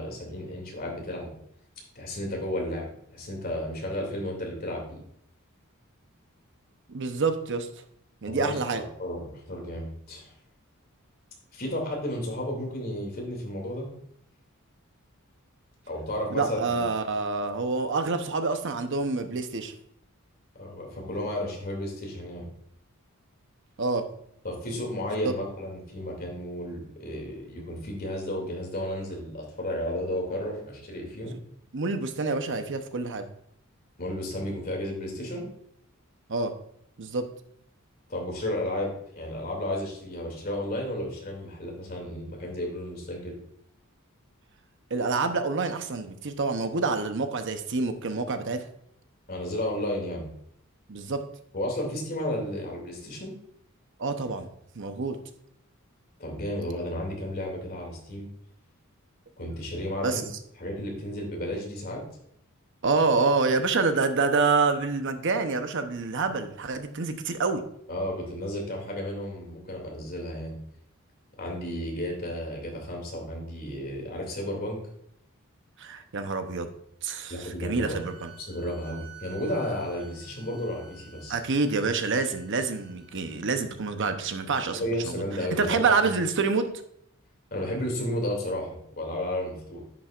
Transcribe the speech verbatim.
سابقين انش وقاعد بتلعب، تحس ان انت جوه اللعب، تحس ان انت مشغل فيلم وانت اللي بتلعب بيه. بالظبط يا اسطى، يعني دي هو احلى حاجه. اختار اختار جامد. في طب حد من صحابك ممكن يفيدني في الموضوع ده، او تعرف لا، مثلا؟ آه هو اغلب صحابي اصلا عندهم بلاي ستيشن. آه، فكلهم هيرشحوا لي بلاي ستيشن يعني. اه. طب في سوق معين بالظبط. مثلا، في مكان مول إيه، يكون فيه الجهاز ده والجهاز ده، وانا انزل اتفرج على ده ده واقرر اشتري إيه فيهم؟ مول البستان يا باشا هيفيدك في كل حاجه. مول بستان بيكون فيه اجهزه بلاي ستيشن؟ اه بالظبط. طب وشراء الالعاب، يعني الالعاب لو عايز اشتريها بشتريها اونلاين ولا بشتريها من محلات مثلا، مكان زي بلو بستان كده؟ الالعاب لا، اونلاين احسن بكتير طبعا، موجوده على الموقع زي ستيم والمواقع بتاعتها. انزلها اونلاين يعني؟ بالظبط. هو اصلا في ستيم على ال- على البلاي ستيشن؟ اه طبعا موجود. طب جامد والله، ده انا عندي كام لعبه كده على ستيم، كنت شاريهم، عارف بس الحاجات اللي بتنزل ببلاش دي ساعات. اه اه يا باشا، ده ده ده, ده بالمجان يا باشا، بالهبل الحاجات دي بتنزل كتير قوي. اه كنت منزل كام حاجه منهم، ممكن ابقى انزلها يعني. عندي جاتا جاتا خمسة، وعندي عارف سايبر بانك. يا نهار ابيض، اللعبة دي جميله سايبر بانك. بس بالراحة أوي، هي موجودة على على البلاي ستيشن برضه ولا على البي سي بس؟ اكيد يا باشا، لازم لازم يجي- لازم تكون موجوده على البلاي ستيشن، ما ينفعش اصلا ما والله تكونش لسه موجوده. جامدة أوي انت بتحب العاب الستوري مود؟ أنا بحب الستوري مود أوي بصراحة، وألعاب العالم المفتوح.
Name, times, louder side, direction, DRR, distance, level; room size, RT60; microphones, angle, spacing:
voice 1, 0.0-1.3 1.9-2.9 3.1-5.0 8.3-10.3 11.5-13.9 15.9-16.8 20.5-22.5 24.4-31.3 34.0-35.5 38.1-43.3 49.3-50.3 51.5-53.3 56.2-58.3 59.4-60.3 60.6-62.0 67.9-70.6 71.4-74.8 77.3-78.0 78.4-81.3 84.6-86.1 87.5-89.8, left 1 dB, 45° left, 0 dB, 2.5 m, -33 dB
voice 2, 6.9-7.7 8.2-8.8 16.4-19.7 23.8-24.1 25.2-25.3 31.7-33.2 36.3-36.5 37.0-37.2 44.9-48.6 50.9-51.2 54.0-54.5 54.7-55.2 60.0-60.2 62.8-67.6 75.8-76.7 77.0-78.3 81.3-85.2 85.5-86.7, right 4 dB, 60° right, 8 dB, 0.8 m, -27 dB
sound 1, 77.8-83.5, right 7 dB, 5° right, 2.3 m, -51 dB
10.0 x 7.4 x 2.5 m, 0.70 s
head